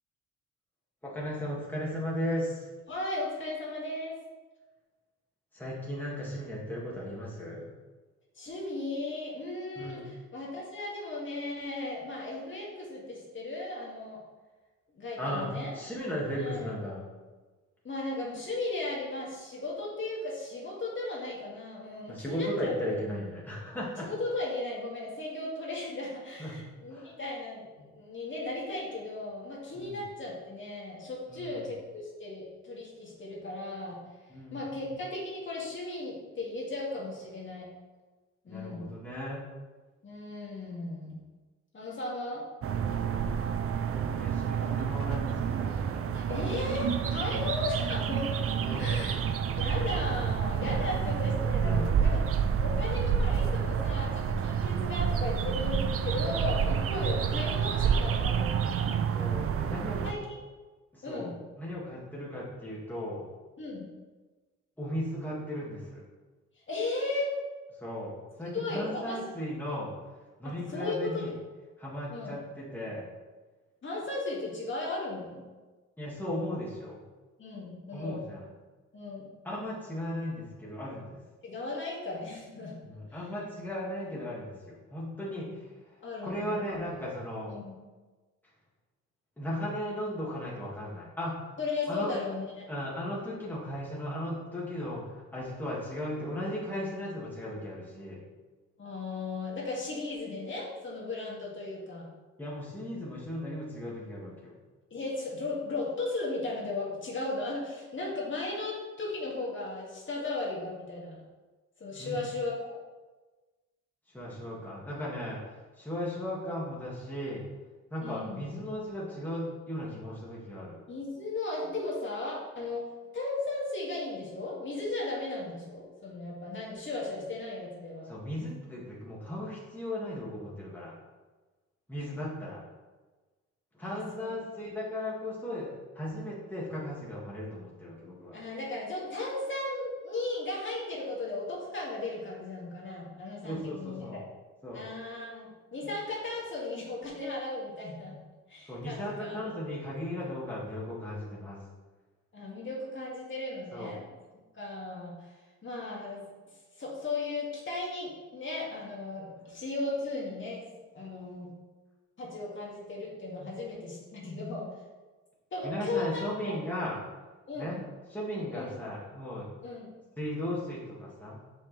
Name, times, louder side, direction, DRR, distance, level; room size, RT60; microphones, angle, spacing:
voice 1, 1.0-2.7 5.5-7.6 9.8-10.0 15.2-15.5 15.7-17.0 22.1-24.1 26.4-26.6 26.9-27.1 29.7-30.0 31.3-31.7 34.3-34.8 38.5-39.5 43.9-46.1 47.2-47.5 48.6-48.9 50.8-51.0 51.6-51.9 59.0-60.2 60.9-61.3 61.6-63.3 64.8-66.0 67.8-69.9 70.4-71.3 71.8-73.1 76.0-77.0 77.9-78.4 79.4-81.1 82.8-85.7 86.2-87.5 89.4-91.4 91.9-92.1 92.7-98.2 102.4-104.5 112.0-112.3 114.1-117.4 117.9-120.8 128.1-130.9 131.9-132.6 133.7-135.7 135.9-138.4 143.4-144.2 144.6-144.8 148.7-151.6 153.7-153.9 165.6-167.0 167.5-167.8 168.1-169.5 170.2-171.4, left 1 dB, 5° left, -6 dB, 2.1 m, -36 dB
voice 2, 2.9-4.2 8.4-14.2 14.9-15.7 16.3-16.7 17.8-22.7 24.0-34.0 34.5-37.7 38.4-38.9 40.0-41.2 41.7-42.4 46.1-48.4 48.8-49.2 49.6-52.2 52.6-58.5 60.0-60.4 61.0-61.3 63.6-63.9 66.7-67.3 68.5-69.2 69.7-69.8 70.4-71.3 72.1-72.4 73.8-75.4 77.4-78.2 78.9-79.3 81.4-82.7 83.1-83.3 86.0-86.6 87.5-87.7 91.6-92.7 98.8-102.0 104.9-111.2 111.8-112.8 118.0-118.4 120.9-122.9 123.1-128.1 133.8-134.4 138.3-144.2 144.7-148.2 148.5-149.4 152.3-154.0 154.5-155.3 155.6-156.2 156.8-161.5 162.2-164.7 165.5-166.3 167.5-167.8 168.5-168.7 169.6-169.9, left 2 dB, 40° left, -4 dB, 2.3 m, -36 dB
sound 1, 42.6-60.1, right 7 dB, 50° right, 0.5 m, -29 dB
6.8 x 6.1 x 3.4 m, 1.3 s
cardioid pair, 90°, 30 cm